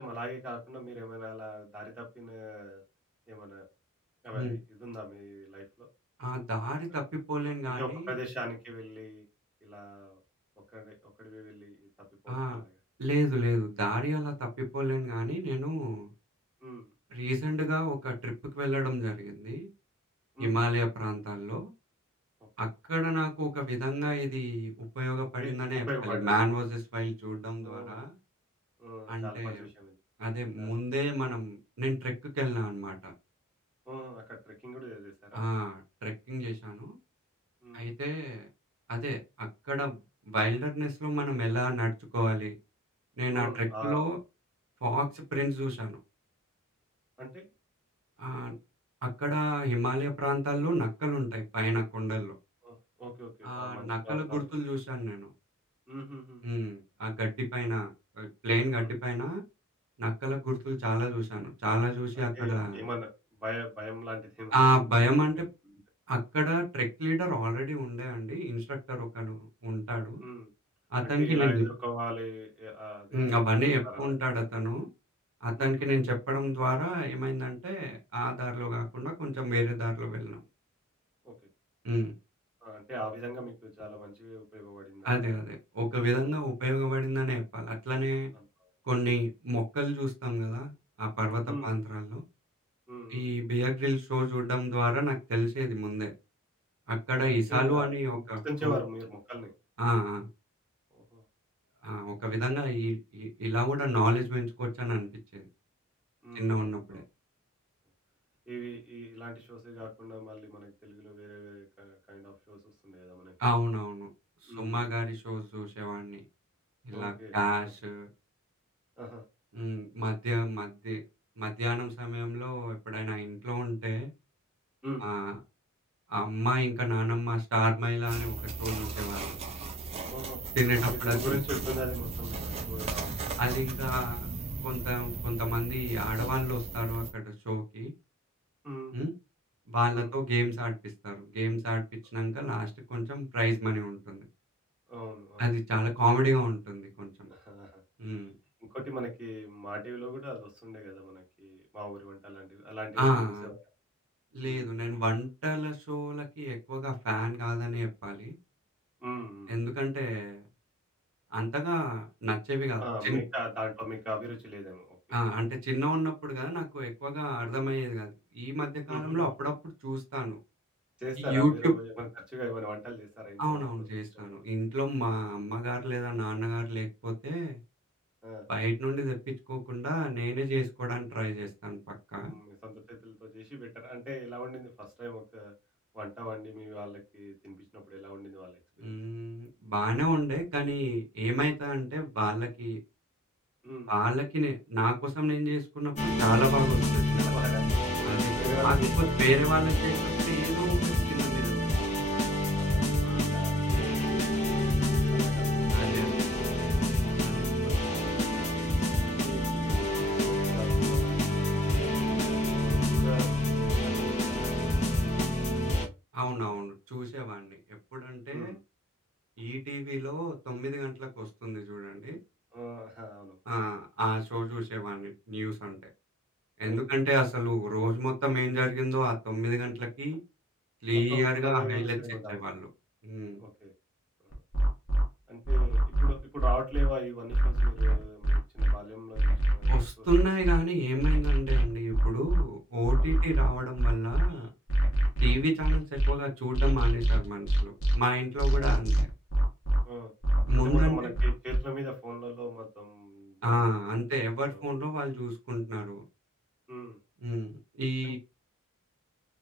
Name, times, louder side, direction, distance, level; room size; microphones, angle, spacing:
voice 1, 0.0-2.8 3.3-3.6 4.2-5.9 7.6-9.2 9.6-10.2 10.7-11.8 12.2-12.8 16.6-16.9 20.4-20.7 25.4-26.4 27.6-28.0 28.8-29.9 30.6-30.7 33.9-35.4 37.6-37.9 43.3-44.0 47.2-47.5 52.6-54.5 55.9-56.4 58.7-58.9 60.2-60.4 62.1-65.0 70.2-70.5 71.0-73.4 73.8-74.1 75.6-75.9 81.2-81.3 82.6-85.3 85.9-86.4 88.3-88.4 89.0-89.1 91.5-91.7 92.9-93.3 97.1-99.5 100.9-101.2 106.2-107.0 108.5-112.6 112.8-113.3 114.5-114.9 116.9-117.7 119.0-119.2 124.8-125.1 130.0-130.4 130.7-133.4 138.6-139.0 139.9-140.1 144.9-145.5 147.3-147.8 148.7-153.6 154.4-154.7 159.0-159.5 162.8-165.2 168.9-169.2 171.0-173.7 174.1-174.5 178.2-178.5 182.3-185.5 185.9-188.9 193.6-193.9 197.1-197.8 198.4-198.9 199.2-199.5 202.5-203.7 204.3-204.8 205.1-205.8 209.0-211.6 212.1-215.6 216.3-216.6 218.3-218.6 222.5-223.4 226.6-227.0 230.9-232.4 233.4-233.7 235.3-240.3 243.0-243.2 245.2-245.4 248.6-248.8 249.8-250.1 250.5-254.0 254.5-254.6 256.7-257.0 258.0-258.2, equal, 5° right, 1.1 m, -40 dB
voice 2, 6.2-7.0 7.3-8.1 12.3-12.6 13.0-14.5 14.7-16.1 17.1-19.7 20.4-21.7 22.6-28.2 29.1-29.6 30.2-33.1 35.3-37.0 37.7-38.5 38.9-40.0 40.3-42.5 43.2-44.2 44.8-46.0 48.2-48.5 49.0-52.3 53.4-55.3 56.4-57.9 58.2-59.4 60.0-62.8 64.5-65.5 66.1-70.2 70.9-71.6 73.1-74.9 75.4-80.4 81.8-82.1 85.0-88.3 88.9-92.2 93.1-96.1 96.9-98.8 99.8-100.3 101.8-105.4 106.3-107.0 113.4-114.1 114.4-116.2 116.8-118.1 119.5-121.0 121.4-124.1 125.0-125.4 126.1-129.4 130.6-131.4 133.4-134.3 134.6-137.9 138.9-139.1 139.7-140.7 141.0-141.8 142.1-144.2 145.4-147.3 148.0-148.3 153.0-153.5 154.3-158.3 159.5-160.4 161.3-163.2 165.1-169.5 169.8-170.4 171.2-171.5 173.4-177.6 178.5-179.2 179.5-182.3 188.8-192.8 193.9-197.3 198.0-198.8 199.2-202.0 203.0-203.3 205.7-206.2 207.0-207.5 216.1-217.6 217.9-218.6 219.4-222.2 223.5-225.8 226.6-230.2 230.8-231.9 232.3-232.7 233.0-233.4 239.7-244.5 245.2-249.1 250.5-251.0 253.4-256.0 257.2-257.5 257.8-258.2, equal, 70° right, 0.8 m, -31 dB
sound 1, 128.1-137.1, right 3 dB, 30° right, 0.3 m, -36 dB
sound 2, 196.0-215.8, left 1 dB, 30° left, 0.7 m, -28 dB
sound 3, 234.3-235.0 235.5-236.9 237.3-238.7 239.2-240.6 241.0-242.4 242.8-244.3 244.7-246.1 246.5-248.0 248.4-249.8 250.2-251.6, right 1 dB, 70° left, 0.9 m, -24 dB
2.9 x 2.4 x 2.2 m
head